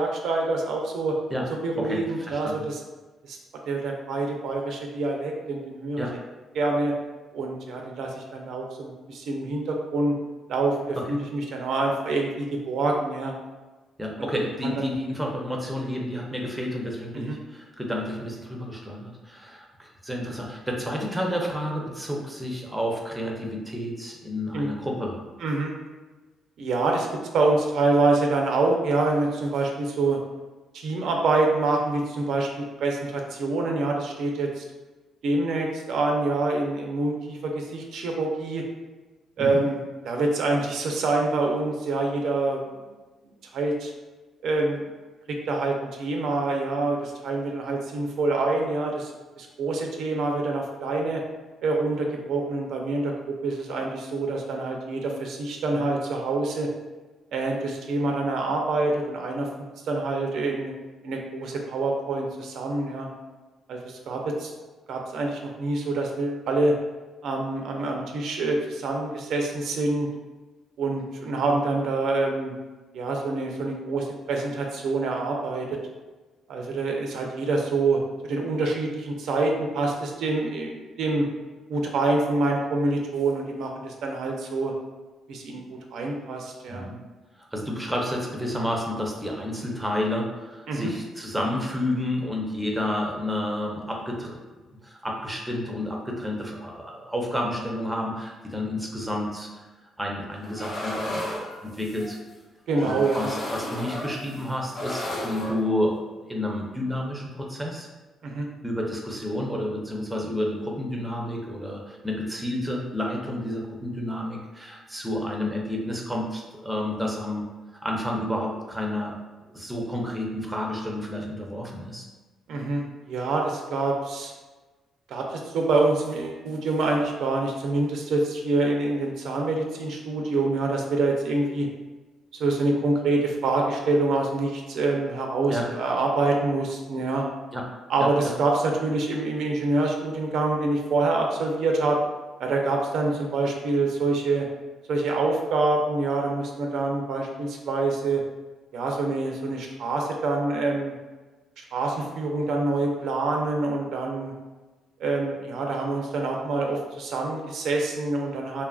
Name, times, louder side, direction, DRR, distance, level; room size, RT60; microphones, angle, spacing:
voice 1, 0.0-1.2 1.6-2.8 3.3-3.4 3.7-6.1 6.5-6.9 7.3-10.2 10.5-13.3 14.2-14.3 14.6-14.9 17.1-17.4 24.5-24.7 25.4-25.7 26.6-30.2 30.7-34.6 35.2-38.6 39.4-39.8 40.0-42.7 43.5-43.9 44.4-44.8 45.3-49.1 49.4-51.2 51.6-56.7 57.3-59.5 59.8-60.7 61.0-63.1 63.7-64.5 64.9-66.7 67.2-70.1 70.8-72.6 72.9-75.8 76.5-80.7 81.0-81.3 81.7-84.7 85.3-86.9 90.7-90.9 102.7-103.3 108.2-108.5 122.5-124.3 125.1-131.7 132.4-137.2 137.9-142.0 142.4-144.5 144.9-148.2 148.7-150.9 151.6-154.3 155.0-158.6, right 3 dB, 75° right, 1 dB, 0.4 m, -26 dB
voice 2, 1.8-2.6 6.0-6.2 11.0-11.2 14.0-25.2 39.4-39.6 86.7-87.0 87.5-94.5 94.8-99.6 100.0-101.3 101.6-102.2 102.8-106.0 106.3-107.9 108.6-117.4 117.8-119.1 119.5-122.1 135.5-135.7 137.5-137.7 138.0-138.3, left 1 dB, 10° right, 0 dB, 0.5 m, -30 dB
sound 1, 100.3-102.2 102.7-104.4 104.7-105.7, left 1 dB, 50° left, 0.6 m, -33 dB
2.7 x 2.4 x 2.3 m, 1.2 s
cardioid pair, 90°, 0 cm